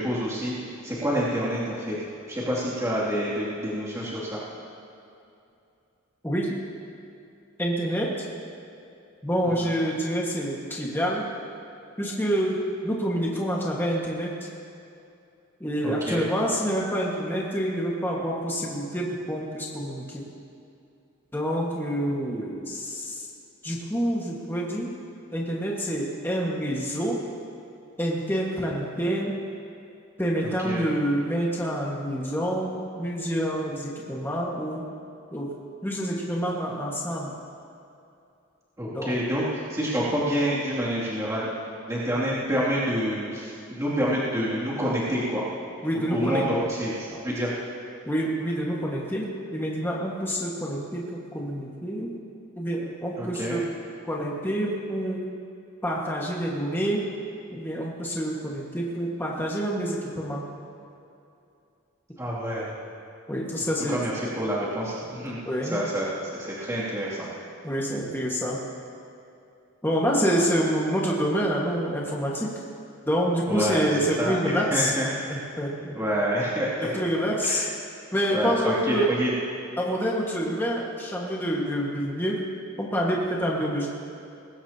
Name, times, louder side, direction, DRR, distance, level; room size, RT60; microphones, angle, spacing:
voice 1, 0.0-2.0 2.3-4.4 9.6-9.7 15.8-16.2 30.4-30.8 38.8-41.5 41.9-45.5 45.9-47.5 53.2-53.6 62.2-62.7 63.9-65.4 65.7-67.3 73.5-73.9 74.2-75.4 75.9-76.9 77.4-77.6 78.3-79.3, equal, 15° right, -9 dB, 2.7 m, -28 dB
voice 2, 6.2-6.5 7.6-8.1 9.2-11.3 12.0-14.3 15.6-20.2 21.3-23.3 23.6-24.9 25.3-27.2 28.0-29.3 30.2-34.8 35.3-35.5 35.8-37.3 38.9-39.2 45.8-46.4 47.1-47.2 48.0-51.1 51.3-52.1 52.5-53.6 54.0-55.2 55.8-57.0 57.5-60.4 63.3-64.0 65.5-65.8 67.6-68.6 69.8-72.5 73.0-75.0 75.3-75.9 76.9-77.7 78.1-79.1 79.8-82.4 82.8-83.9, equal, 10° left, -4 dB, 1.7 m, -27 dB
20.5 x 16.0 x 2.9 m, 2.6 s
head